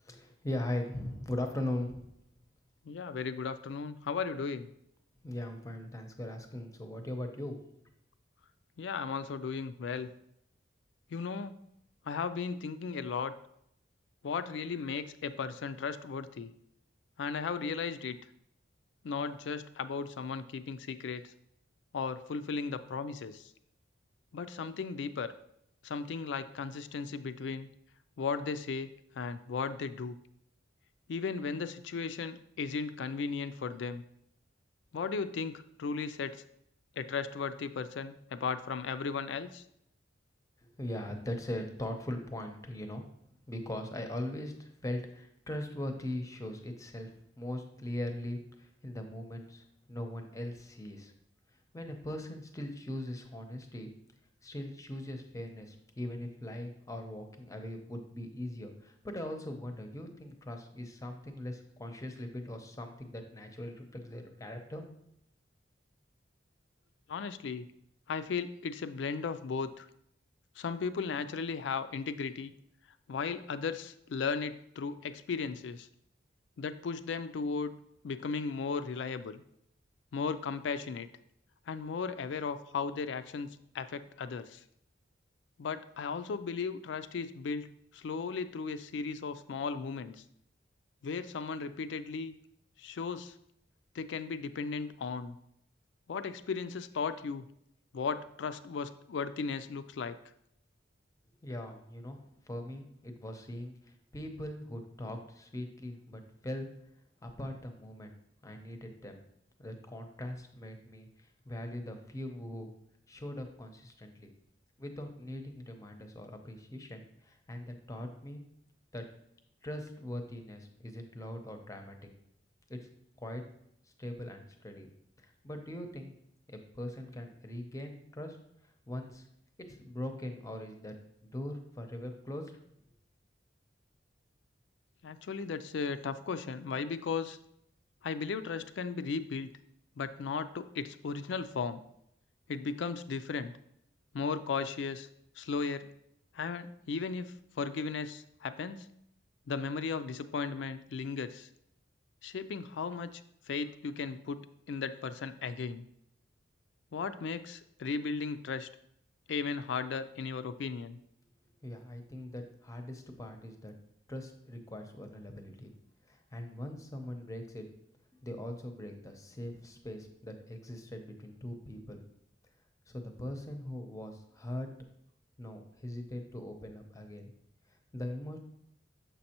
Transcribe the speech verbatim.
Yeah, hi. Good afternoon. Yeah, very good afternoon. How are you doing? Yeah, I'm fine. Thanks for asking. So, what about you? Yeah, I'm also doing well. You know, I have been thinking a lot what really makes a person trustworthy. And I have realized it not just about someone keeping secrets or fulfilling the promises, but something deeper, something like consistency between what they say and what they do, even when the situation isn't convenient for them. What do you think truly sets a trustworthy person apart from everyone else? Yeah, that's a thoughtful point, you know, because I always felt trustworthy shows itself most clearly in the moments no one else sees. When a person still chooses honesty, still chooses fairness, even if lying or walking away would be easier. But I also wonder, you think trust is something less consciously built or something that naturally reflects their character? Honestly, I feel it's a blend of both. Some people naturally have integrity, while others learn it through experiences that push them toward becoming more reliable, more compassionate, and more aware of how their actions affect others. But I also believe trust is built slowly through a series of small moments where someone repeatedly shows they can be dependent on. What experiences taught you what trustworthiness looks like? Yeah, you know, for me, it was seeing people who talked sweetly but fell apart the moment I needed them. That contrast made me value the few who showed up consistently without needing reminders or appreciation, and that taught me that trustworthiness isn't loud or dramatic. It's quite stable and steady. But do you think a person can regain trust once it's broken, or is that door forever closed? Actually, that's a tough question. Why? Because I believe trust can be rebuilt, but not to its original form. It becomes different, more cautious, slower, and even if forgiveness happens, the memory of disappointment lingers, shaping how much faith you can put in that person again. What makes rebuilding trust even harder, in your opinion? Yeah, I think that hardest part is that trust requires vulnerability. And once someone breaks it, they also break the safe space that existed between two people. So the person who was hurt now hesitate to open up again. The emo-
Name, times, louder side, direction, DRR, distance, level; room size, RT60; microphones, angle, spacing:
voice 1, 0.0-2.0 5.2-7.7 40.6-43.1 43.5-51.1 51.7-53.9 54.4-64.8 101.4-106.7 107.2-108.1 108.4-109.2 109.6-112.7 113.1-114.3 114.8-118.4 118.9-119.0 119.6-122.1 122.7-122.9 123.2-123.4 124.0-124.9 125.2-126.1 126.5-128.4 128.9-129.2 129.7-130.9 131.2-132.5 161.6-163.7 164.1-165.7 166.1-167.7 168.2-172.0 172.9-174.7 175.4-177.3 177.9-178.4, left 1 dB, 20° left, 5 dB, 0.6 m, -40 dB
voice 2, 2.8-4.7 8.8-10.1 11.1-11.6 12.1-13.3 14.2-16.5 17.2-18.2 19.0-21.3 21.9-23.5 24.3-25.3 25.8-27.7 28.2-28.9 29.1-30.2 31.1-34.0 34.9-36.4 37.0-39.6 67.1-67.7 68.1-69.9 70.6-72.5 73.1-75.9 76.6-77.7 78.0-79.4 80.1-81.1 81.7-84.6 85.6-87.7 87.9-90.2 91.0-92.3 92.8-93.3 93.9-95.4 96.1-97.4 97.9-100.2 135.0-137.4 138.0-139.5 140.0-141.8 142.5-143.5 144.1-145.1 145.4-145.9 146.3-148.9 149.5-151.5 152.2-153.1 153.5-155.8 156.9-158.7 159.3-161.0, left 5 dB, 70° left, 12 dB, 0.4 m, -36 dB
6.8 x 5.3 x 2.9 m, 0.74 s
head